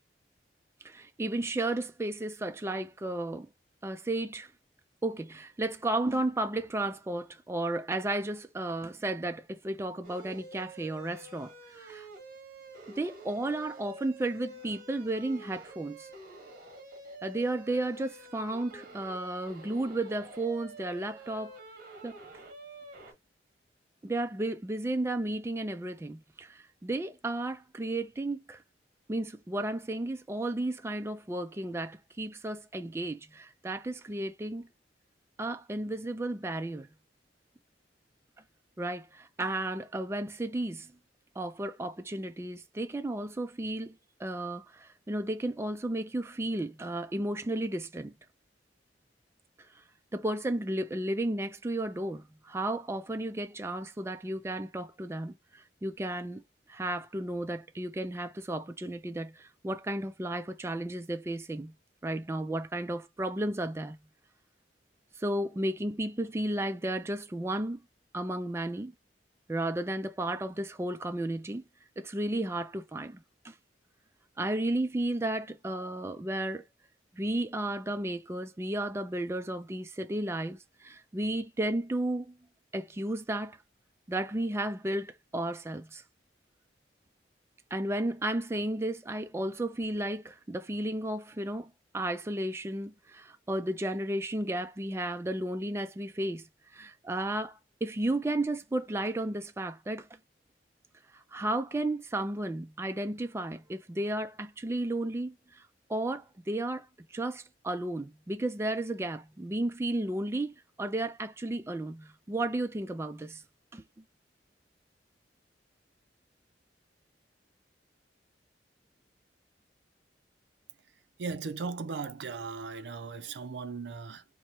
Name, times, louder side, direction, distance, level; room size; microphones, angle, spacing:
voice 1, 0.8-3.5 3.8-4.5 5.0-12.1 12.9-16.1 17.2-21.6 22.0-22.2 24.0-28.6 29.1-34.7 35.4-36.9 38.8-40.9 41.4-48.1 50.1-56.4 56.7-61.7 62.0-64.0 65.2-67.8 68.1-68.9 69.5-71.6 72.0-73.5 74.4-76.6 77.1-82.4 82.7-83.6 84.1-86.0 87.7-100.1 101.1-105.6 105.9-113.4 113.7-113.8, right 1 dB, 15° right, 0.3 m, -33 dB
sound 1, 10.0-23.1, right 2 dB, 55° right, 1.2 m, -48 dB
voice 2, 121.2-124.2, right 4 dB, 70° right, 0.5 m, -37 dB
3.0 x 2.1 x 4.0 m
head